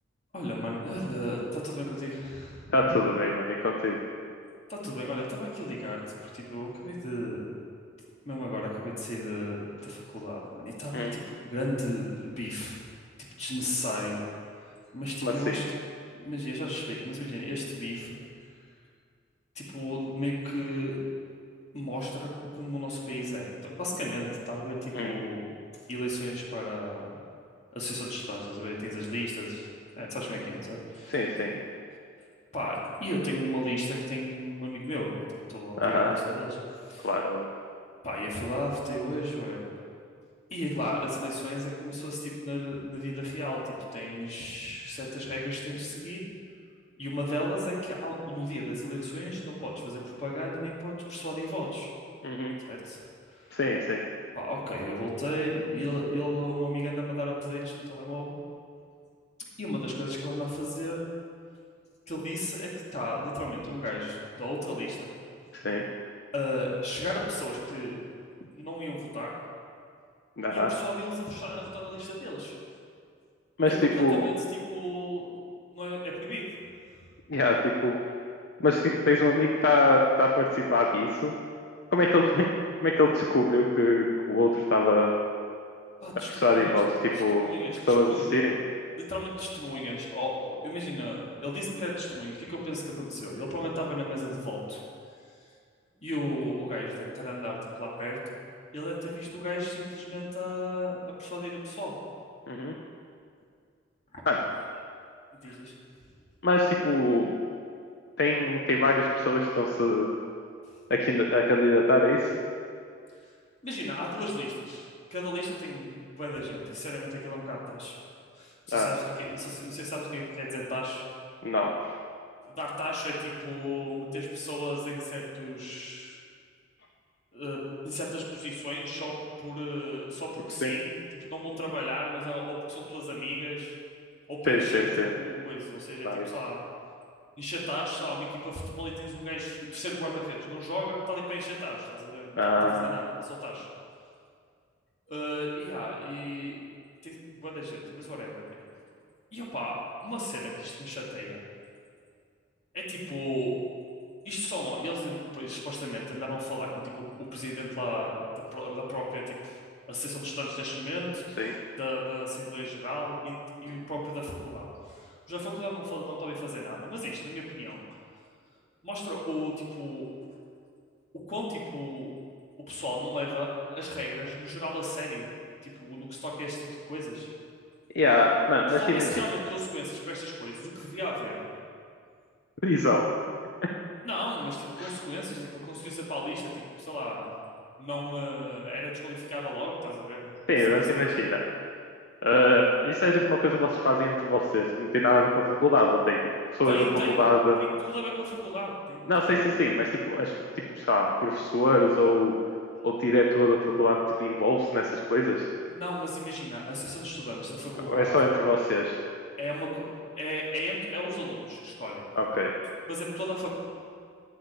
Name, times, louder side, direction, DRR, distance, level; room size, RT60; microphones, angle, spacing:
voice 1, 0.3-2.6 4.7-7.4 8.2-12.8 13.4-14.2 14.6-15.7 16.1-18.2 19.5-21.0 21.7-25.5 25.9-27.2 27.7-29.7 29.9-31.3 32.5-37.1 38.0-39.7 40.5-46.2 47.0-51.9 52.7-53.6 54.3-58.3 59.6-61.0 62.1-65.1 66.3-67.9 68.5-69.3 70.5-72.5 73.7-75.3 75.7-76.5 86.0-86.8 87.1-88.4 88.9-94.8 96.0-98.2 98.7-100.9 101.2-101.9 104.1-104.4 105.4-105.7 113.6-118.0 118.4-121.0 122.4-126.2 127.3-133.7 134.3-134.9 135.1-136.6 137.4-143.7 145.1-146.6 147.0-148.6 149.3-151.4 152.7-153.6 154.2-158.2 158.5-159.6 159.9-163.3 163.6-167.8 168.8-170.1 171.1-172.1 172.6-175.3 175.6-177.3 178.7-181.4 184.0-186.5 186.8-187.3 187.8-190.3 190.6-191.3 196.7-197.3 197.6-199.4 199.7-199.8 205.7-208.1 209.4-212.0 212.9-213.5, left 1 dB, 35° left, -3 dB, 2.4 m, -35 dB
voice 2, 2.7-4.0 10.9-11.1 15.2-15.6 25.0-25.1 31.1-31.5 35.8-36.1 37.0-37.5 52.2-52.5 53.5-54.0 65.5-65.8 70.4-70.7 73.6-74.3 77.3-78.0 78.6-81.3 81.9-82.5 82.8-85.1 86.3-87.5 87.9-88.5 102.5-102.7 104.3-104.4 106.4-107.3 108.2-110.1 110.9-112.3 118.7-118.9 121.4-121.9 130.6-130.7 134.4-135.1 136.0-136.3 142.4-142.9 161.4-161.5 177.9-179.1 182.6-183.1 184.8-184.9 190.5-191.4 192.2-196.2 196.5-196.8 197.2-197.6 199.1-200.3 200.7-202.4 202.8-205.5 207.9-209.0 212.2-212.5, left 2 dB, 60° left, 1 dB, 0.8 m, -24 dB
10.5 x 7.9 x 8.2 m, 2.2 s
head